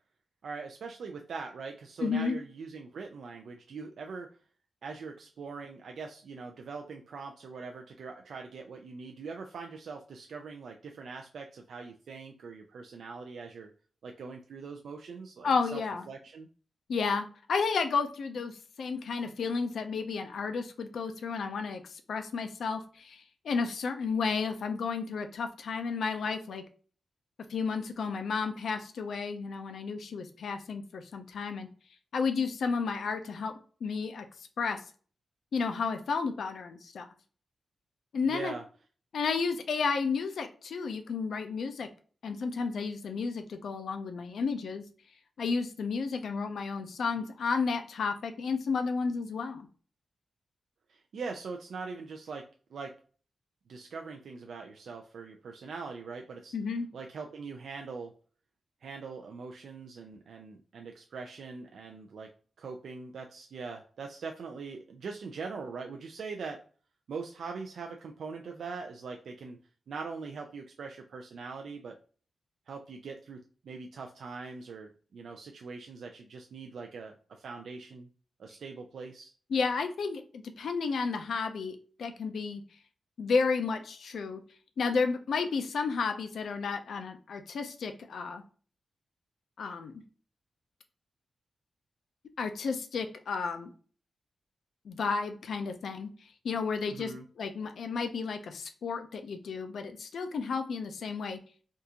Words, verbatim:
Alright, especially with that, right? 'Cause so now you're Mhm. using written language. Do you ever, as you're exploring, I guess, you know, developing prompts or whatever to gr try to get what you need, do you ever find yourself discovering, like, different aspects of how you think or your personality as you're, like, going through those motions, like Oh, yeah. self-reflection? Yeah. I think I go through those same kind of feelings that maybe an artist would go through, and I wanna express myself in a certain way if I'm going through a tough time in my life, like, a few months ago, my mom passed away, you know, and I knew she was passing for some time, and I would use some of my art to help me express, you know, how I felt about her and stuff. And then I Yeah. and I use AI music too, you can write music, and sometimes I use the music to go along with my images. I used the music and wrote my own songs on that topic and some other ones as well. Yeah, so it's not even just like like discovering things about yourself or your personality, right? But it's, Mhm. like, helping you handle handle emotions and and and expression and, like, coping. That's yeah, that's definitely just in general, right? Would you say that most hobbies have a component of that? Is, like, they can not only help you express your personality, but help you get through maybe tough times or, you know, situations that you just need, like, a a foundation, a stable place? Yeah, I think depending on the hobby, that can be very much true. Now there m might be some hobbies that are not on an artistic, uh um artistic, um vibe kinda thing, you know, where they just, Mhm. like, mi it might be like a sport that you do, but it still can help you in the same way.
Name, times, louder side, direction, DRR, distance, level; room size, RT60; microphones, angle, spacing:
voice 1, 0.4-4.4 4.8-13.7 14.0-15.8 16.1-16.5 38.3-38.6 50.9-53.0 53.7-56.5 56.9-58.1 58.8-62.3 62.6-66.6 67.1-69.6 69.9-72.0 72.7-78.1 78.4-79.3 96.9-97.2, right 4 dB, 75° right, 3 dB, 0.3 m, -42 dB
voice 2, 2.0-2.4 15.4-16.1 16.9-26.6 27.5-31.7 32.1-34.3 34.6-34.8 35.5-37.1 38.1-38.5 39.1-41.9 42.2-44.8 45.4-49.7 56.5-56.9 79.5-82.6 83.2-84.4 84.8-88.4 89.6-90.0 92.4-93.7 94.8-101.4, left 5 dB, 75° left, 7 dB, 0.4 m, -32 dB
3.5 x 2.4 x 2.8 m, 0.41 s
cardioid pair, 95°, 0 cm